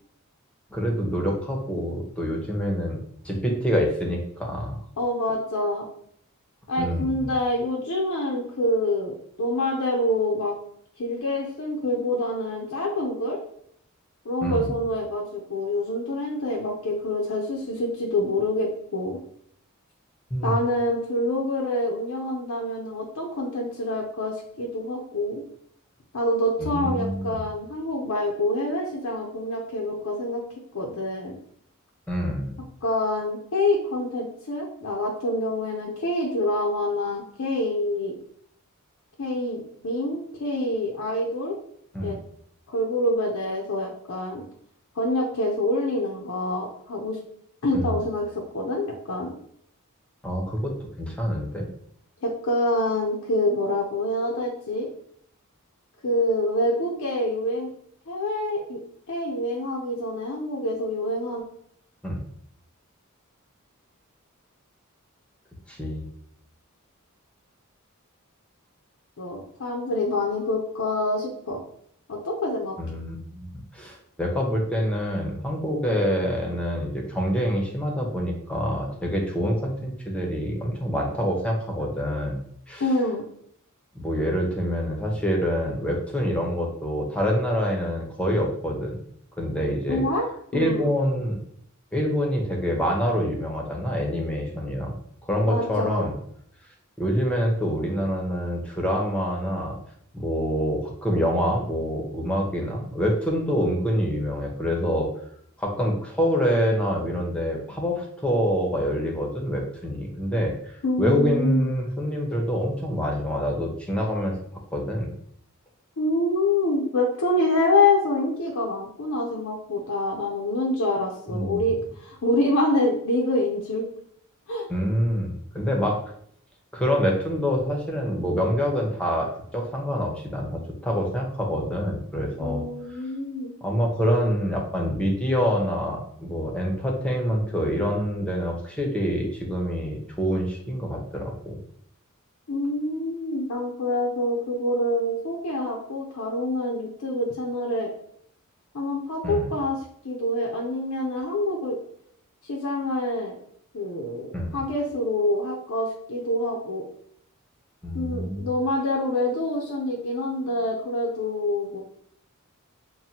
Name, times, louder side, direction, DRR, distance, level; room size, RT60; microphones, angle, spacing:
voice 1, 0.7-3.0 3.2-4.8 6.8-7.3 14.4-14.7 20.3-20.5 26.6-27.4 32.1-32.6 41.9-42.1 47.7-47.9 50.2-50.7 51.0-51.7 62.0-62.2 65.7-66.1 72.8-73.5 73.7-82.4 82.7-82.8 83.9-89.0 89.4-90.0 90.5-91.4 91.9-94.9 95.3-96.1 97.0-99.8 100.1-105.1 105.6-114.4 114.7-115.1 121.3-121.7 124.7-126.0 126.7-132.6 133.6-141.6 149.2-149.5 154.3-154.6 157.8-158.5, equal, 5° left, 0 dB, 0.8 m, -26 dB
voice 2, 5.0-5.9 6.7-10.5 11.0-13.4 14.2-19.2 20.4-25.4 26.1-30.4 30.7-31.4 32.8-38.1 39.2-41.5 42.0-42.2 42.7-44.4 44.9-47.2 47.6-49.3 52.2-54.9 56.0-57.7 58.1-58.8 59.1-61.4 69.2-71.6 72.1-72.8 82.8-83.2 89.9-90.2 90.5-90.9 95.4-96.1 110.8-111.7 116.0-123.8 124.5-124.7 132.4-133.5 142.5-147.9 148.7-149.8 150.0-151.8 152.4-153.4 153.7-156.9 157.9-161.8, left 1 dB, 80° left, -1 dB, 0.7 m, -26 dB
5.9 x 2.2 x 2.8 m, 0.66 s
head